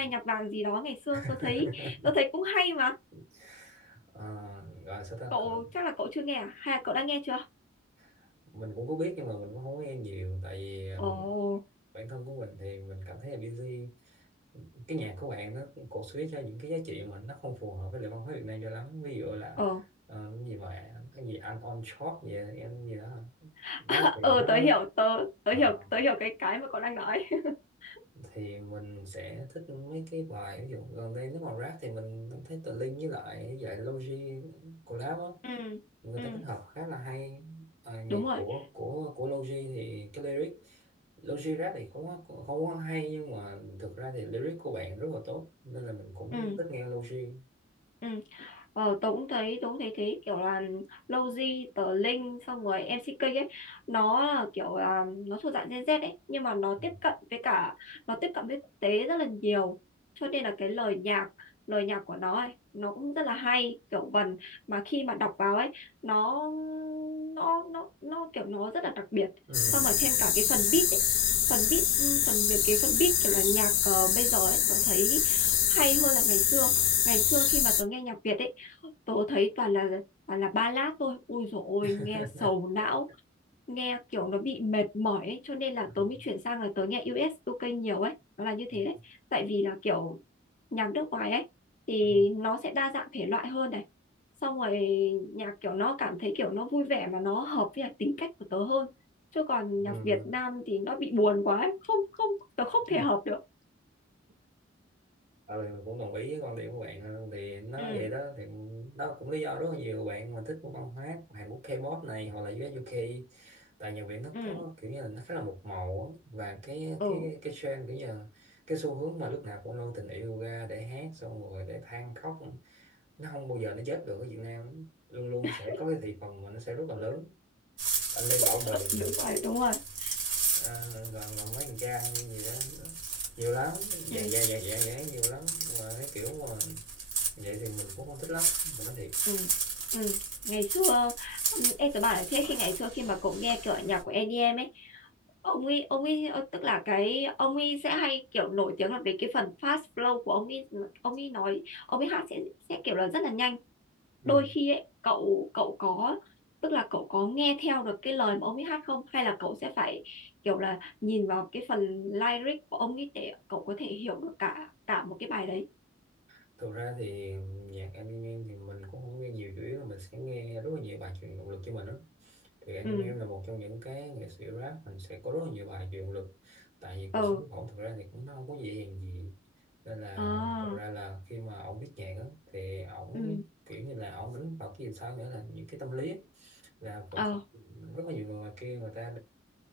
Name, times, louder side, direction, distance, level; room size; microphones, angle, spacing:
voice 1, 0.0-2.9 5.3-7.4 11.0-11.6 19.6-19.8 23.6-27.5 27.8-27.9 35.5-35.8 36.2-36.4 38.1-38.4 46.3-46.6 48.0-59.7 60.2-61.3 61.7-69.3 69.7-71.0 71.5-76.7 77.0-78.7 79.1-80.0 80.3-83.0 83.7-90.2 90.7-91.4 91.9-93.8 94.4-98.9 99.3-103.4 107.8-108.1 114.3-114.6 117.0-117.3 125.4-125.8 128.9-130.2 134.1-134.3 139.3-139.5 139.9-140.2 140.4-145.1 145.4-153.6 154.3-156.2 156.6-165.6 172.8-173.1 177.1-177.4 180.2-180.8 183.1-183.4 187.2-187.4, left 3 dB, 45° left, 0.8 m, -30 dB
voice 2, 1.1-2.1 3.1-5.6 8.0-8.1 8.5-11.3 11.9-14.2 14.5-19.6 20.1-24.7 25.5-25.8 28.1-35.4 36.0-40.8 41.2-47.4 56.8-57.0 69.5-70.1 81.8-82.5 82.8-82.9 85.9-86.1 88.7-88.8 92.0-92.3 99.8-100.2 102.9-103.0 105.5-127.3 128.1-129.1 130.6-133.0 133.4-136.8 137.4-139.4 154.2-154.5 166.3-179.3 179.8-189.2, equal, 40° right, 1.6 m, -39 dB
sound 1, 69.5-77.8, left 10 dB, 90° left, 0.6 m, -25 dB
sound 2, 127.8-144.0, right 5 dB, 85° right, 1.7 m, -33 dB
3.2 x 2.6 x 2.7 m
head